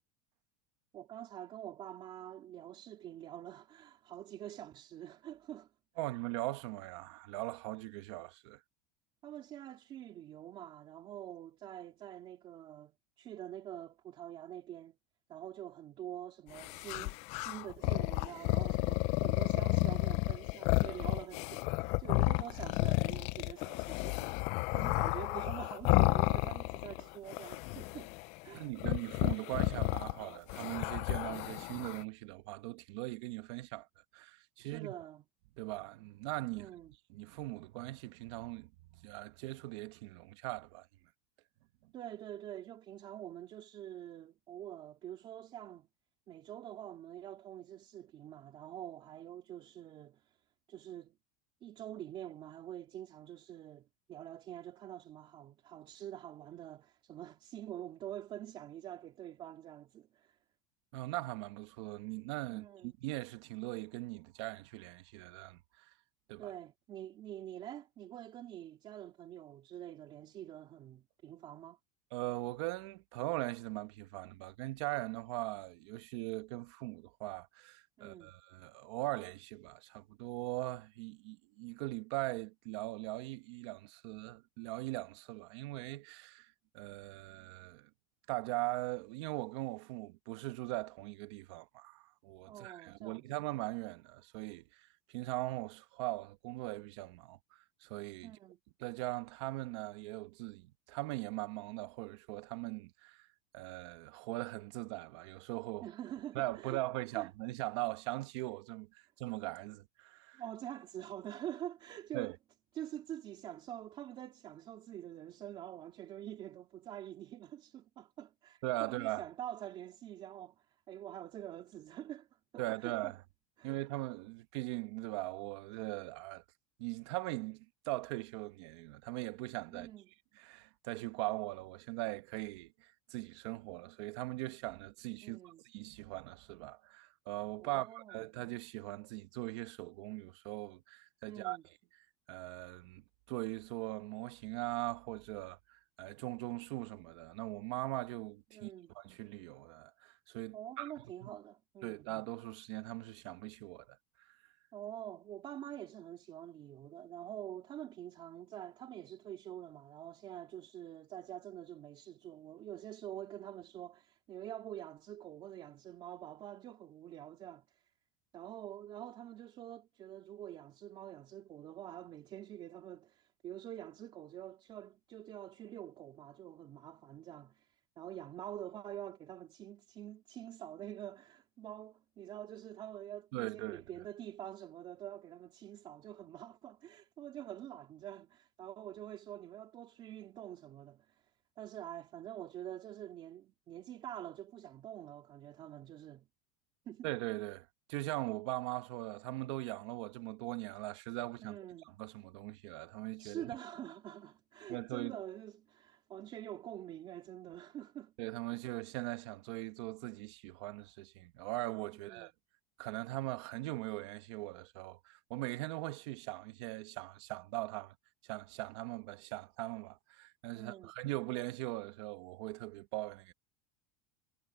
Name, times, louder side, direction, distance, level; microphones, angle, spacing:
voice 1, 0.9-5.7 9.2-15.0 15.3-28.2 28.4-28.7 34.6-35.2 36.5-36.9 41.9-45.9 46.3-50.4 50.7-51.1 51.6-60.4 62.5-62.9 66.4-71.8 78.0-78.3 92.5-93.2 98.2-98.6 105.8-106.8 107.1-107.3 110.3-112.3 112.7-123.2 123.6-123.8 129.7-130.1 135.2-135.6 137.6-138.2 141.3-141.6 148.5-148.9 150.5-152.1 154.7-167.9 168.3-191.2 191.6-196.3 196.8-197.1 201.4-201.9 203.2-208.1 208.5-208.6 211.9-212.3 220.5-220.9, right 12 dB, 30° right, 3.2 m, -46 dB
voice 2, 6.0-8.6 28.5-33.9 34.1-34.9 35.6-36.7 37.1-38.7 39.0-40.9 41.8-41.9 60.9-65.9 66.3-66.5 72.1-87.9 88.3-98.3 98.8-103.3 103.5-105.9 106.4-110.4 112.1-112.3 118.6-119.2 122.6-123.2 123.6-126.4 126.8-129.9 130.4-141.6 142.3-150.9 151.2-151.3 151.8-154.0 183.3-183.8 197.0-201.6 202.0-203.5 204.7-205.2 208.2-212.3 212.8-218.0 218.2-223.3, right 20 dB, 60° right, 1.7 m, -40 dB
sound 1, 16.6-27.0 27.3-28.3 28.8-32.0, left 23 dB, 40° left, 0.5 m, -32 dB
supercardioid pair, 170°, 16 cm